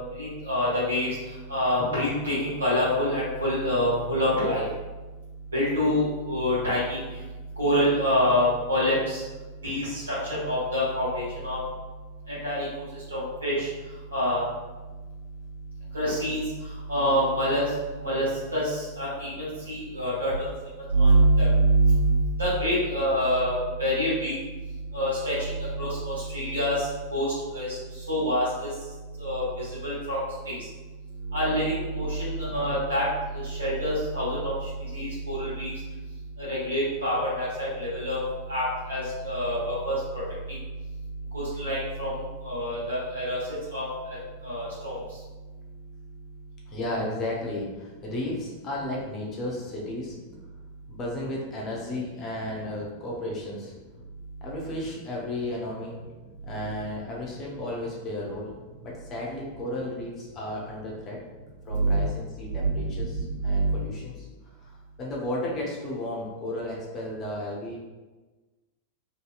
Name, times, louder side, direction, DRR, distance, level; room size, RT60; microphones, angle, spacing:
voice 1, 0.2-1.1 1.5-4.6 5.5-7.0 7.6-9.2 9.6-11.6 12.3-12.7 13.1-13.7 14.1-14.4 15.9-16.4 16.9-17.7 18.0-18.3 18.5-20.5 20.9-24.4 24.9-25.4 25.8-27.8 28.1-28.7 29.2-30.2 30.4-30.6 31.3-33.0 33.3-34.5 34.9-35.7 36.4-38.2 38.5-40.0 40.5-40.6 41.3-42.1 42.4-43.4 43.7-44.2 44.4-45.0 61.7-62.0 62.6-62.7 63.4-63.7, equal, 75° right, -8 dB, 1.3 m, -25 dB
voice 2, 46.7-50.2 50.9-53.7 54.4-56.0 56.4-58.6 58.8-61.2 61.6-64.3 64.6-67.8, left 1 dB, 30° left, -3 dB, 0.7 m, -34 dB
2.8 x 2.7 x 2.3 m, 1.2 s
figure-of-eight pair, 90°, 0 cm